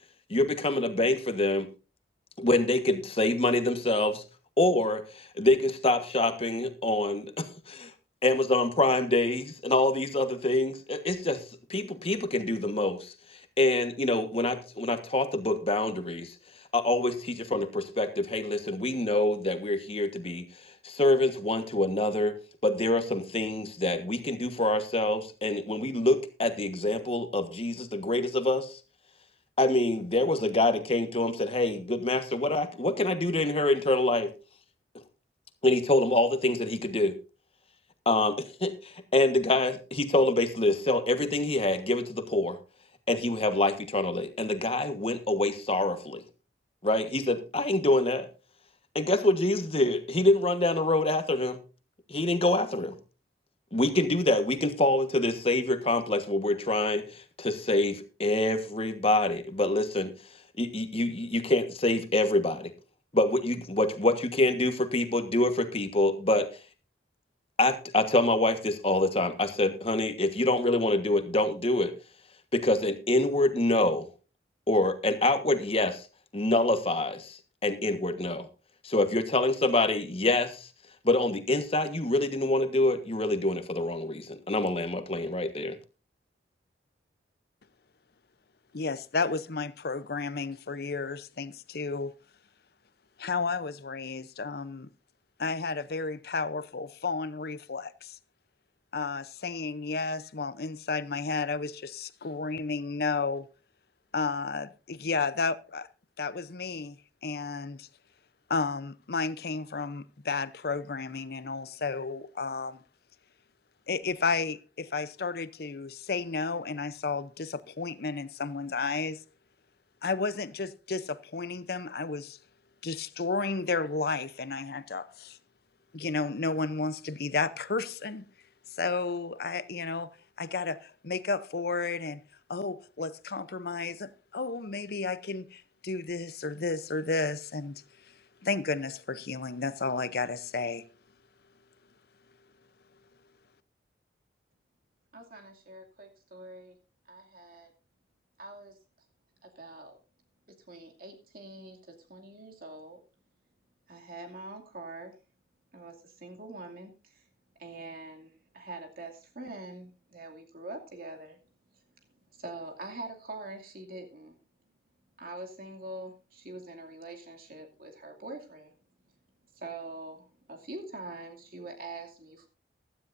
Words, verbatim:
You're becoming a bank for them when they could save money themselves, or they can stop shopping on Amazon Prime days and all these other things. I- It's just people people can do the most. And you know, when I when I've taught the book Boundaries, I always teach it from the perspective, hey, listen, we know that we're here to be servants one to another, but there are some things that we can do for ourselves. And when we look at the example of Jesus, the greatest of us, I mean, there was a guy that came to him and said, "Hey, good master, what I what can I do to inherit eternal life?" And he told him all the things that he could do. Um, and the guy, he told him basically to sell everything he had, give it to the poor, and he would have life eternally. And the guy went away sorrowfully, right? He said, "I ain't doing that." And guess what Jesus did? He didn't run down the road after him. He didn't go after him. We can do that. We can fall into this savior complex where we're trying to save everybody. But listen, you you, you can't save everybody. But what you what what you can do for people, do it for people. But I I tell my wife this all the time. I said, honey, if you don't really want to do it, don't do it. Because an inward no or an outward yes nullifies an inward no. So if you're telling somebody yes, but on the inside you really didn't want to do it, you're really doing it for the wrong reason. And I'm gonna land my plane right there. Yes, that was my programming for years, thanks to how I was raised. Um, I had a very powerful fawn reflex, uh, saying yes while inside my head I was just screaming no. Uh, yeah, that that was me, and um, mine came from bad programming, and also um, i- if I if I started to say no and I saw disappointment in someone's eyes, I wasn't just disappointing them, I was destroying their life, and I had to, you know, no one wants to be that person. So I, you know, I got to make up for it, and, oh, let's compromise. Oh, maybe I can do this or this or this. And thank goodness for healing. That's all I got to say. I was going to share a quick story. I had, I was about between eighteen to twenty years old. I had my own car. I was a single woman, and I had a best friend that we grew up together. So I had a car and she didn't. I was single. She was in a relationship with her boyfriend. So a few times she would ask me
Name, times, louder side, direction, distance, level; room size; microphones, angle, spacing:
voice 1, 0.3-1.7 2.4-4.2 4.6-7.9 8.2-11.4 11.7-16.3 16.7-20.4 20.8-22.3 22.6-28.8 29.6-34.3 35.6-37.1 38.0-42.6 43.1-46.2 46.8-48.3 48.9-51.6 52.1-53.0 53.7-60.1 60.6-62.7 63.1-66.5 67.6-71.9 72.5-74.1 74.7-76.0 76.3-78.5 78.8-80.7 81.0-85.8, left 2 dB, 35° left, 1.3 m, -26 dB
voice 2, 88.7-92.1 93.2-94.9 95.4-98.2 98.9-103.5 104.1-105.9 106.2-107.0 107.2-107.9 108.5-112.8 113.9-119.2 120.0-122.4 122.8-125.4 125.9-128.2 128.8-132.2 132.5-137.8 138.4-140.9, left 4 dB, 60° left, 0.7 m, -32 dB
voice 3, 145.1-146.7 147.1-147.7 148.4-148.8 149.4-150.0 150.7-153.0 153.9-155.1 155.7-157.2 157.6-161.4 162.3-164.4 165.2-168.7 169.5-172.5, right 2 dB, 55° right, 2.6 m, -44 dB
16.0 x 12.5 x 2.6 m
head